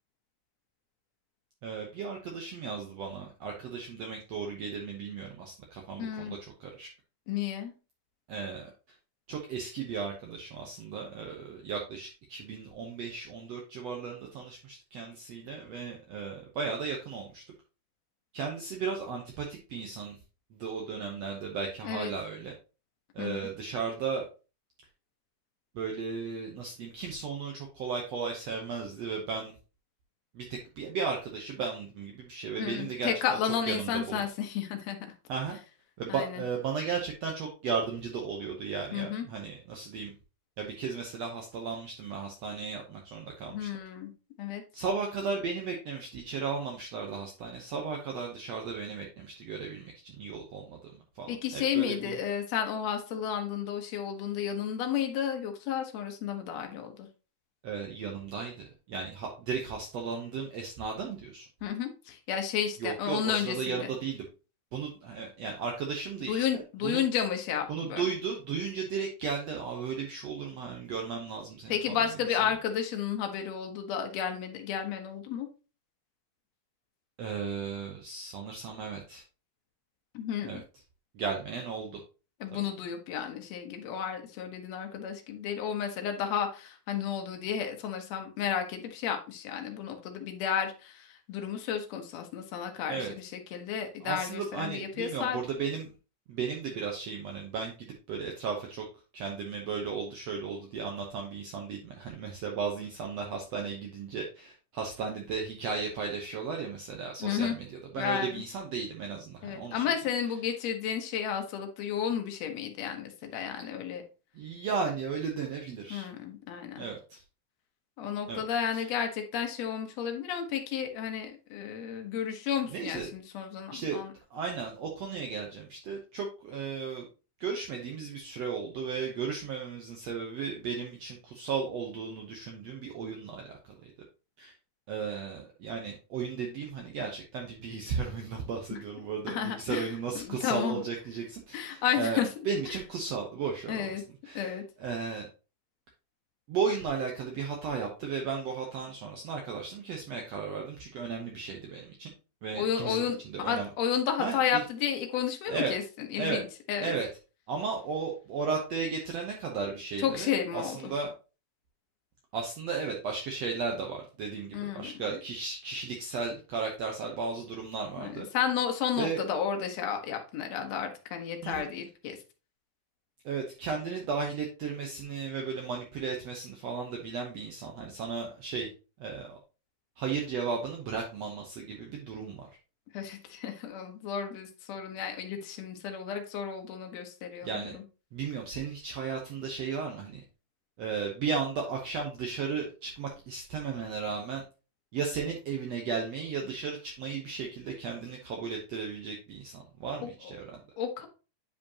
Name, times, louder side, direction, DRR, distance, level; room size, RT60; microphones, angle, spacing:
voice 1, 1.6-6.9 8.3-8.7 9.3-17.4 18.3-20.2 20.5-22.5 23.1-24.2 25.7-29.5 30.3-33.4 33.6-34.3 35.3-35.6 36.0-40.1 40.6-43.7 44.7-50.8 51.1-52.1 57.6-61.5 62.8-64.3 64.7-67.0 67.7-72.1 77.2-79.2 80.4-80.6 81.1-82.0 82.5-82.7 92.9-93.1 94.0-95.9 96.3-98.8 99.1-109.8 114.3-116.1 116.8-117.2 118.3-118.4 118.7-118.9 122.7-123.1 123.7-124.0 124.3-127.1 127.4-133.9 134.4-134.5 134.9-145.3 146.5-152.1 152.4-153.7 154.2-154.6 155.5-155.7 156.2-156.4 156.8-157.1 157.5-161.1 162.3-168.2 169.0-169.2 171.4-171.7 173.2-178.7 179.0-179.4 180.0-182.5 187.4-187.7 188.1-190.2 190.8-194.4 194.9-200.6, right 5 dB, 70° right, 1 dB, 1.6 m, -35 dB
voice 2, 6.0-6.4 7.3-7.7 21.8-22.1 23.2-23.5 32.6-35.1 36.1-36.4 38.9-39.3 43.5-44.1 44.4-44.6 51.3-57.1 61.6-63.9 66.3-68.0 71.7-75.5 80.1-80.6 82.4-95.4 107.2-107.6 108.0-108.4 109.4-114.0 115.9-116.8 118.0-124.1 139.3-139.9 140.2-140.8 141.5-142.3 142.7-142.8 143.7-144.0 144.3-144.6 152.5-155.8 156.1-157.0 160.0-160.8 164.5-164.9 168.0-172.2 182.9-187.8 200.0-200.3 200.8-201.1, left 8 dB, 65° left, 4 dB, 1.9 m, -32 dB
9.5 x 5.0 x 2.8 m, 0.33 s
omnidirectional pair, 4.0 m